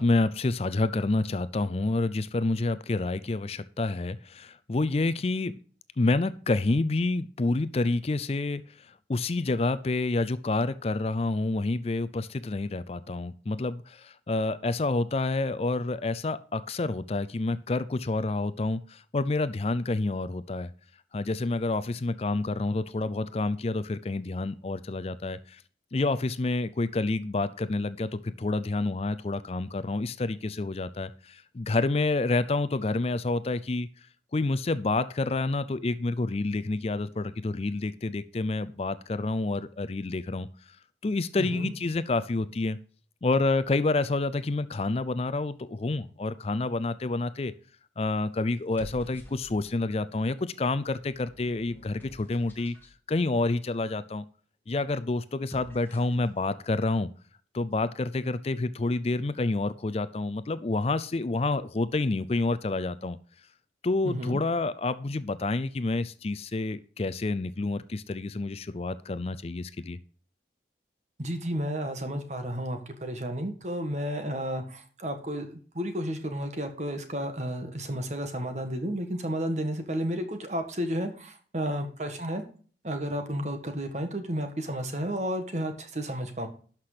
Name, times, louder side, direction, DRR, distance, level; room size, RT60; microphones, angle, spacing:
voice 1, 0.0-5.5 6.0-8.6 9.1-20.7 21.1-25.6 25.9-33.9 34.3-40.5 41.0-42.8 43.2-47.5 48.0-52.8 53.1-54.2 54.7-57.1 57.5-63.2 63.8-70.0, left 2 dB, 35° left, 15 dB, 0.4 m, -28 dB
voice 2, 41.4-41.7 64.0-64.4 71.2-82.4 82.8-86.5, equal, 40° right, 6 dB, 1.5 m, -32 dB
sound 1, 47.3-47.7 48.5-49.9 50.6-53.0 55.3-56.3, equal, 10° left, 1.7 m, -50 dB
11.5 x 6.0 x 4.9 m, 0.42 s
head